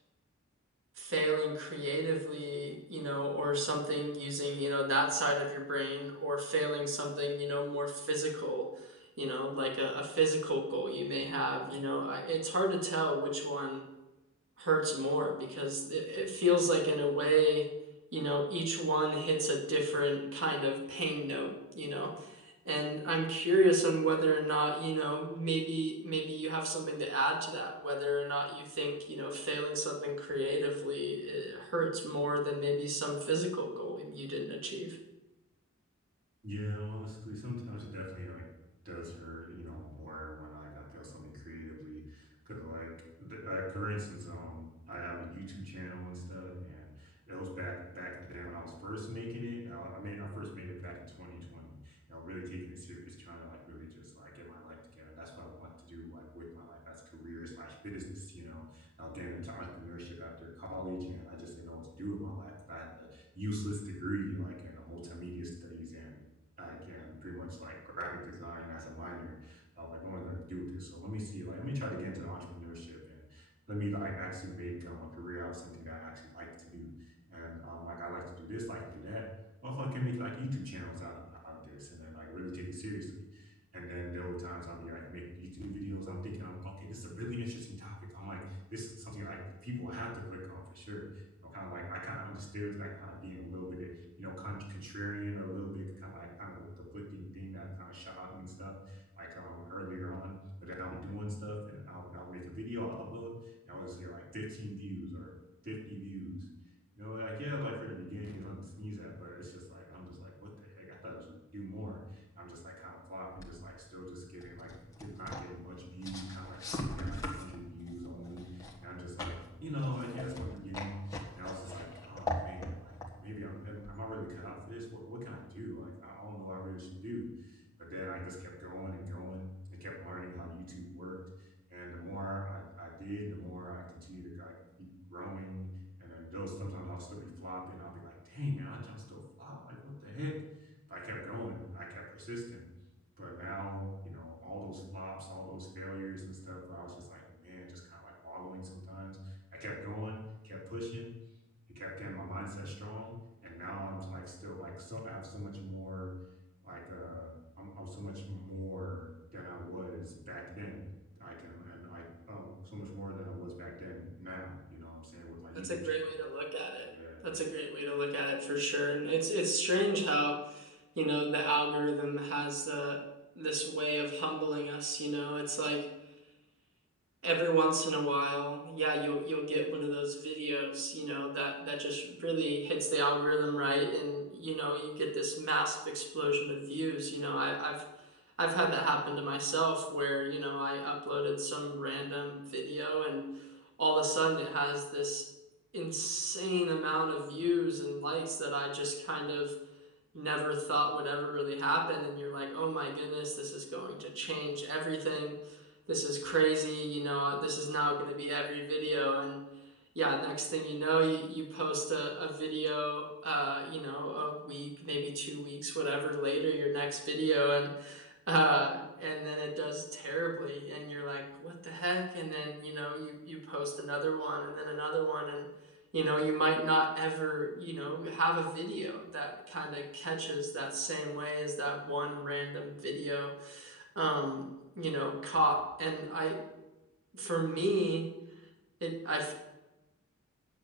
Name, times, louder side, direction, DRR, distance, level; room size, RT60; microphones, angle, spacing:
voice 1, 1.0-8.9 9.2-13.8 14.6-17.7 18.1-21.5 21.7-35.0 165.6-166.9 167.2-173.0 173.4-175.9 177.2-187.8 188.4-193.5 193.8-195.3 195.7-199.5 200.1-205.6 205.9-209.4 210.0-225.5 225.9-234.4 234.8-236.4 237.1-238.0 238.8-239.3, right 1 dB, 70° right, 2 dB, 2.3 m, -32 dB
voice 2, 36.4-38.5 38.8-66.2 66.6-79.3 79.6-105.3 105.6-106.5 106.9-114.7 115.0-135.7 136.0-142.7 143.2-151.1 151.7-156.1 156.6-160.9 161.2-166.0 166.9-167.2, equal, 45° right, -4 dB, 4.2 m, -43 dB
sound 1, 113.4-124.5, left 1 dB, 15° left, 1.7 m, -43 dB
8.4 x 7.5 x 8.5 m, 0.97 s
head